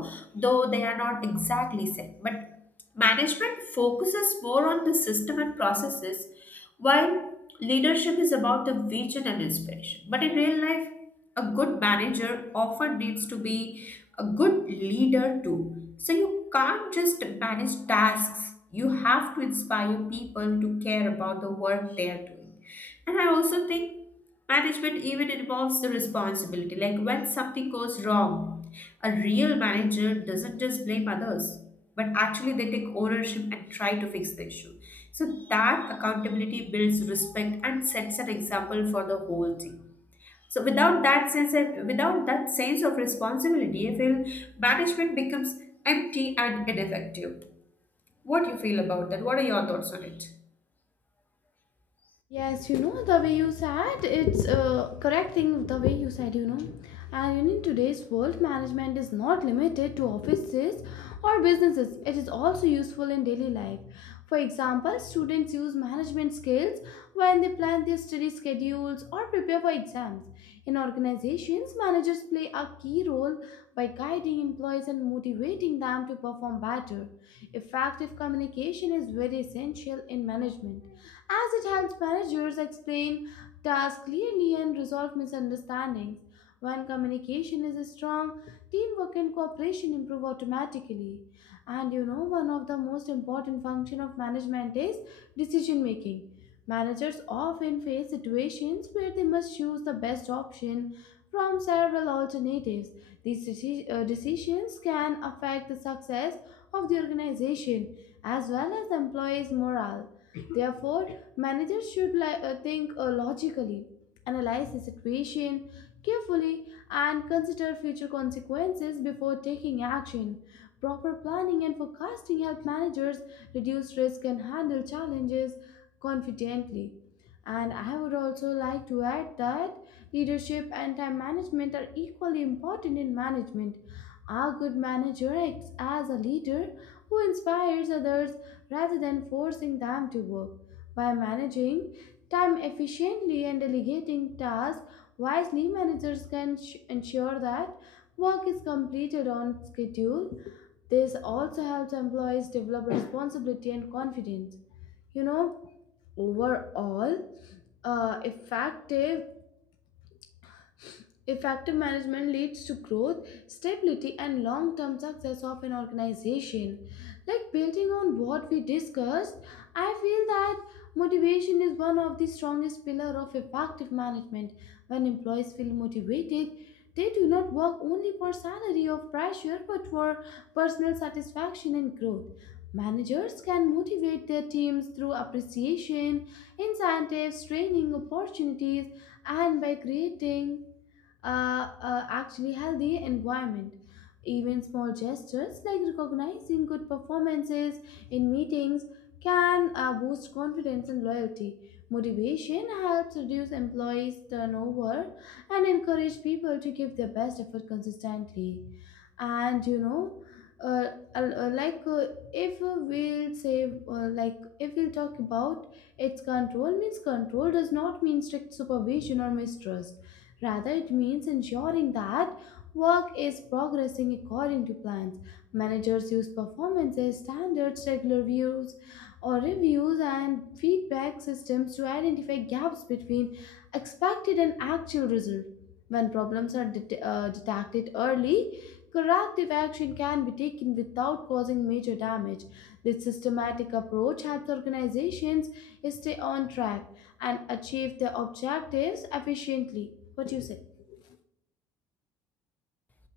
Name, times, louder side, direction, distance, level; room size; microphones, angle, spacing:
voice 1, 0.0-2.5 3.0-10.9 11.4-24.0 24.5-31.6 32.0-39.8 40.2-45.6 45.8-47.4 48.2-50.3, left 3 dB, 20° left, 0.9 m, -27 dB
voice 2, 52.3-96.2 96.7-107.9 108.2-110.1 110.3-113.8 114.3-126.9 127.5-135.5 135.8-140.5 141.0-154.5 155.1-155.5 156.2-159.2 160.4-190.6 191.2-198.8 199.2-201.5 201.9-208.6 208.8-214.3 214.6-235.4 235.9-249.9 250.2-250.6, left 11 dB, 55° left, 0.4 m, -30 dB
6.3 x 5.3 x 3.0 m
figure-of-eight pair, 50°, 9 cm